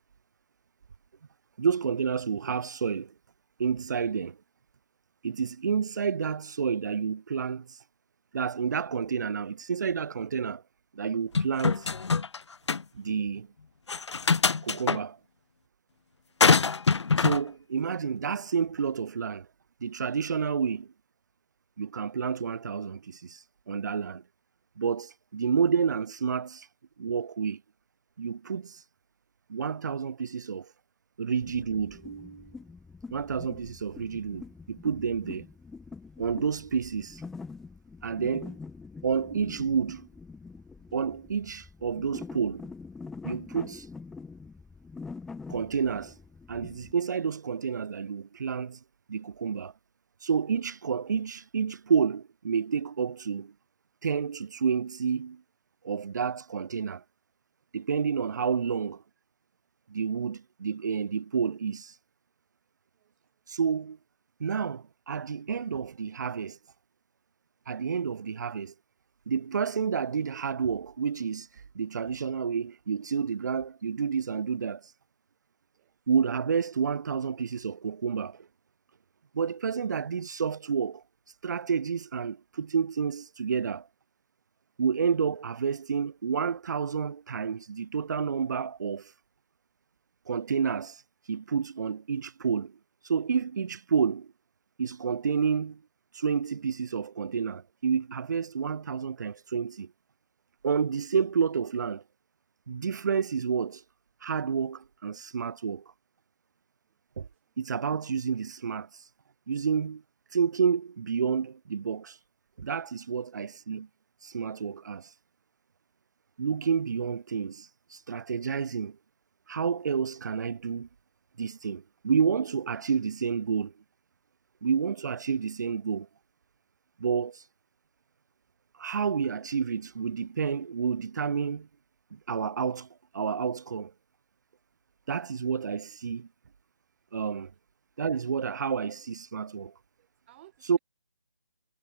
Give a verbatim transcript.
Those containers will have soil inside them. It is inside that soil that you plant, that's in that container now, it's inside that container that you plant the cucumber. So imagine that same plot of land, the traditional way, you can plant one thousand pieces on that land. But the modern and smart work way, you put one thousand pieces of rigid wood, one thousand pieces of rigid wood, you put them there on those spaces, and then on each wood, on each of those pole, you put containers, and it is inside those containers that you will plant the cucumber. So each con each each pole may take up to ten to twenty of that container, depending on how long the wood, the um the pole is. So now at the end of the harvest, at the end of the harvest, the person that did hard work, which is the traditional way, you till the ground, you do this and do that, would harvest one thousand pieces of cucumber. But the person that did soft work, strategies and putting things together, will end up harvesting one thousand times the total number of containers he put on each pole. So if each pole is containing twenty pieces of container, he will harvest one thousand times twenty on the same plot of land. Difference is what? Hard work and smart work. It's about using the smarts, using thinking beyond the box. That is what I see smart work as. Looking beyond things, strategizing. How else can I do this thing? We want to achieve the same goal. We want to achieve the same goal, but how we achieve it will depend, will determine our out our outcome. That is what I see. Um, that is what I, how I see smart work. So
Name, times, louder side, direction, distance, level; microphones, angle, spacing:
voice 1, 1.6-3.1 3.6-4.4 5.2-7.8 8.3-10.6 10.9-11.9 12.9-13.5 14.6-15.2 17.2-19.5 19.8-20.9 21.8-24.2 24.8-26.7 27.0-27.6 28.2-28.9 29.5-30.7 31.2-32.5 33.1-35.5 36.2-37.2 38.0-38.6 39.0-40.1 40.9-42.6 43.2-43.9 45.5-46.2 46.5-48.8 49.1-49.7 50.2-53.5 54.0-55.4 55.8-57.0 57.7-59.0 59.9-62.0 63.5-64.0 64.4-66.6 67.7-68.7 69.3-74.9 76.1-78.5 79.3-83.9 84.8-89.1 90.3-92.7 93.0-94.3 94.8-95.8 96.1-99.9 100.6-102.0 102.7-103.8 104.2-105.8 107.2-107.3 107.6-109.1 109.5-110.0 110.3-112.2 112.6-113.9 114.2-115.2 116.4-119.0 119.5-120.9 121.4-123.7 124.6-126.1 127.0-127.5 128.7-131.7 132.1-133.9 135.1-136.3 137.1-137.5 138.0-139.7 140.6-140.8, right 6 dB, 40° right, 0.4 m, -30 dB
sound 1, 11.4-12.4 12.7-12.8 13.9-15.0 16.4-17.4, left 5 dB, 75° left, 0.6 m, -23 dB
sound 2, 31.4-46.9, left 4 dB, ahead, 0.6 m, -45 dB
voice 2, 62.9-63.4 75.8-76.0 84.7-84.8 106.8-107.0 107.4-107.6 140.0-140.8, right 15 dB, 25° right, 7.9 m, -60 dB
figure-of-eight pair, 155°, 15 cm